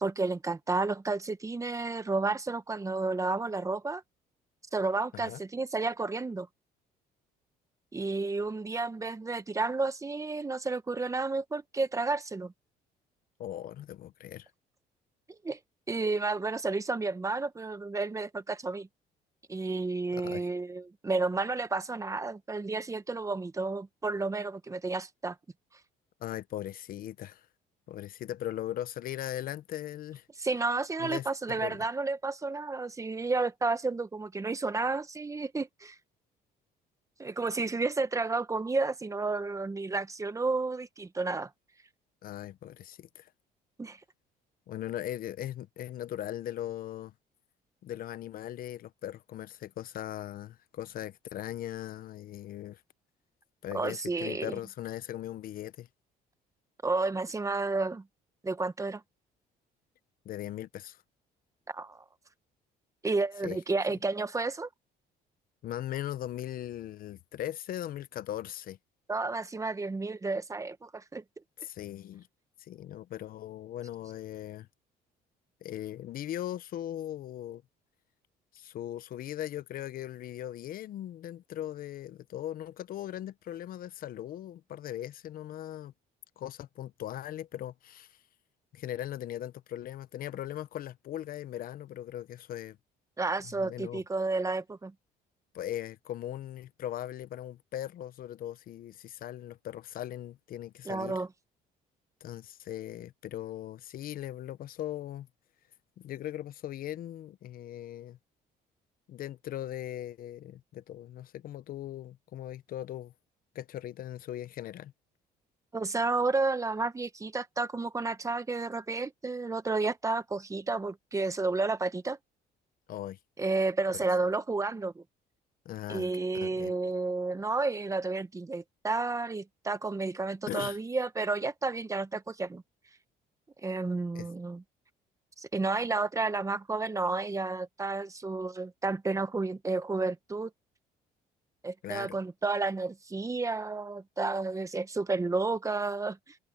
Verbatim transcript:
porque le encantaban los calcetines, robárselos cuando lavamos la ropa. Se robaba un Ajá. calcetín y salía corriendo. Y un día, en vez de tirarlo así, no se le ocurrió nada mejor que tragárselo. Oh, no te puedo creer. Y más bueno, se lo hizo a mi hermano, pero él me dejó el cacho a mí. Ay, Y menos mal no le pasó nada. El día siguiente lo vomitó, por lo menos, porque me tenía asustada. ay, pobrecita. Pobrecita, pero logró salir adelante el, Si no, si no de le pasó, ese de problema. verdad no le pasó nada. Si ella lo estaba haciendo como que no hizo nada, sí. Como si se hubiese tragado comida, si no, ni reaccionó distinto, nada. Ay, pobrecita. Bueno, no, es, es- es natural de los de los animales, los perros comerse cosas cosas extrañas. Y para qué Hoy decir que mi perro sí. una vez se comió un billete Hoy más encima, ¿de cuánto era? de diez mil pesos. No. ¿Y de, de Sí, qué, en qué año fue eso? más o menos dos mil trece, dos mil catorce. No, más encima diez mil de esa época. Sí, sí, no, pero bueno, eh, eh, vivió su, su, su vida, yo creo que él vivió bien dentro de, de todo, nunca tuvo grandes problemas de salud, un par de veces nomás, cosas puntuales, pero en general no tenía tantos problemas, tenía problemas con las pulgas en verano, pero creo que eso es Ah, eso menos típico de la época. pues, común, es probable para un perro, sobre todo si, si salen, los perros salen, tienen que salir. Claro. Entonces, pero sí, le, lo pasó, yo creo que lo pasó bien eh, dentro de, de todo. No sé cómo tú, cómo has visto a tus cachorritas en su vida en general. O sea, ahora la más viejita está como con achaque de repente. El otro día estaba cojita porque se dobló la patita, Ay, eh, pero se la pobrecito. dobló jugando, po. Ah, que- ah, Y bien. no, y la tuvieron que inyectar y está con medicamento todavía, pero ya está bien, ya no está cogiendo. Es, Em, y no, y la otra, la más joven, no, ella está en su, está en plena juvi- eh, juventud, está claro. con toda la energía, está, es es súper loca.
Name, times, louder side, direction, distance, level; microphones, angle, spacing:
voice 1, 0.0-4.0 4.7-6.5 7.9-12.5 15.4-15.6 15.9-18.9 19.5-25.3 30.4-35.9 37.2-41.5 43.8-44.0 53.7-54.6 56.8-58.0 58.4-59.0 61.7-62.0 63.0-64.7 69.1-71.2 93.2-94.9 100.8-101.3 115.7-122.2 123.4-125.0 125.9-132.6 133.6-134.6 135.4-140.5 141.6-146.3, right 3 dB, 20° right, 1.3 m, -31 dB
voice 2, 13.4-14.5 20.1-20.5 26.2-27.5 27.9-30.3 31.0-31.8 42.2-43.3 44.7-47.1 47.8-52.8 53.6-55.9 60.3-61.0 63.4-63.6 65.6-68.8 71.6-72.3 72.6-74.7 75.6-77.6 78.5-85.9 86.4-88.2 88.7-92.8 93.4-94.0 95.5-101.2 102.2-105.3 106.0-108.2 109.1-113.1 113.5-114.9 122.9-123.2 125.6-126.7 130.5-130.8 134.1-134.3 141.8-142.2, left 12 dB, 60° left, 0.7 m, -39 dB
cardioid pair, 110°, 17 cm